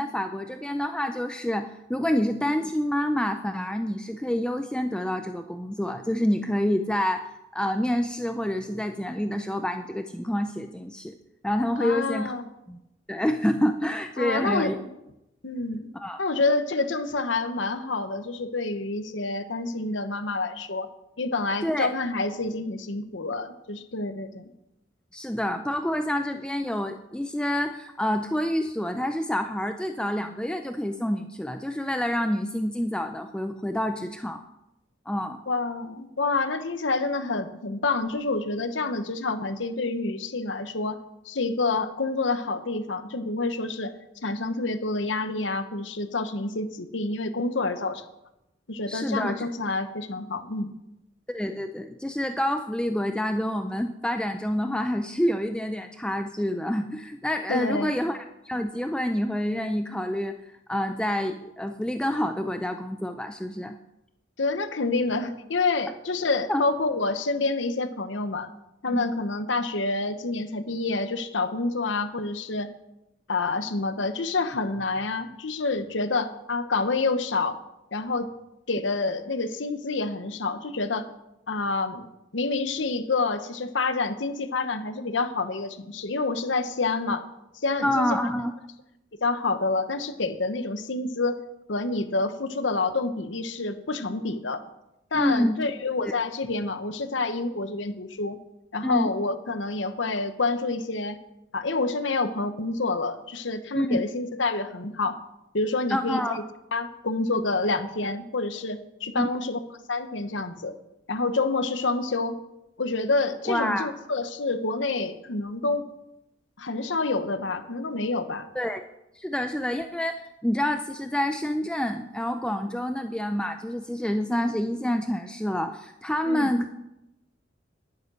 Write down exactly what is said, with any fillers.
在法国这边的话，就是如果你是单亲妈妈，反而你是可以优先得到这个工作，就是你可以在呃面试或者是在简历的时候把你这个情况写进去，然后他们会优先考、啊、对这也很有意思。嗯，那我觉得这个政策还蛮好的，就是对于一些单亲的妈妈来说，因为本来照看孩子已经很辛苦了，就是对对对。是的，包括像这边有一些呃托育所，它是小孩最早两个月就可以送进去了，就是为了让女性尽早的回回到职场。嗯，哇哇，那听起来真的很很棒。就是我觉得这样的职场环境对于女性来说是一个工作的好地方，就不会说是产生特别多的压力啊，或者是造成一些疾病因为工作而造成的。我觉得这样的政策还非常好。嗯。对对对，就是高福利国家跟我们发展中的话还是有一点点差距的。那呃，如果以后有机会，你会愿意考虑呃在呃福利更好的国家工作吧？是不是？对，那肯定的，因为就是包括我身边的一些朋友们，他们可能大学今年才毕业，就是找工作啊，或者是啊、呃、什么的，就是很难呀，就是觉得啊岗位又少，然后给的那个薪资也很少，就觉得啊、呃、明明是一个其实发展经济发展还是比较好的一个城市，因为我是在西安嘛，西安经济发展是比较好的了，但是给的那种薪资和你的付出的劳动比例是不成比的。但对于我在这边嘛，我是在英国这边读书，然后我可能也会关注一些啊，因为我身边也有朋友工作了，就是他们给的薪资待遇很好，比如说你可以在家工作个两天，或者是去办公室工作三天这样子，然后周末是双休。我觉得这种政策是国内可能都很少有的吧，可能都没有吧。对，是的，是的，因为你知道，其实在深圳，然后广州那边嘛，就是其实也是算是一线城市了，他们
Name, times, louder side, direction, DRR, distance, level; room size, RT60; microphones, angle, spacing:
voice 1, 0.0-11.1 11.4-12.3 12.7-12.8 13.1-14.7 15.9-16.2 21.6-21.9 25.1-34.4 35.1-35.4 48.9-49.5 51.3-58.2 58.4-60.4 60.7-63.8 66.5-66.6 68.9-69.0 87.8-88.5 95.1-95.6 96.0-96.1 98.8-99.1 103.7-104.0 105.9-106.4 109.2-109.3 113.5-113.9 118.6-118.8 119.1-126.7, left 1 dB, 5° left, 7 dB, 0.4 m, -27 dB
voice 2, 11.8-12.4 14.2-14.9 15.4-15.9 16.2-20.9 21.2-24.5 35.5-43.9 44.2-48.0 48.7-50.7 57.5-58.0 64.4-68.5 68.8-72.7 73.3-77.6 77.9-78.3 78.7-81.1 81.5-82.1 82.3-87.3 87.6-88.2 89.2-91.4 91.7-94.6 95.1-98.4 98.7-101.2 101.5-105.2 105.5-106.4 106.7-109.6 109.9-110.8 111.1-112.4 112.8-115.9 116.6-118.5 126.3-126.6, left 3 dB, 75° left, 10 dB, 1.0 m, -28 dB
11.0 x 9.4 x 6.3 m, 0.90 s
head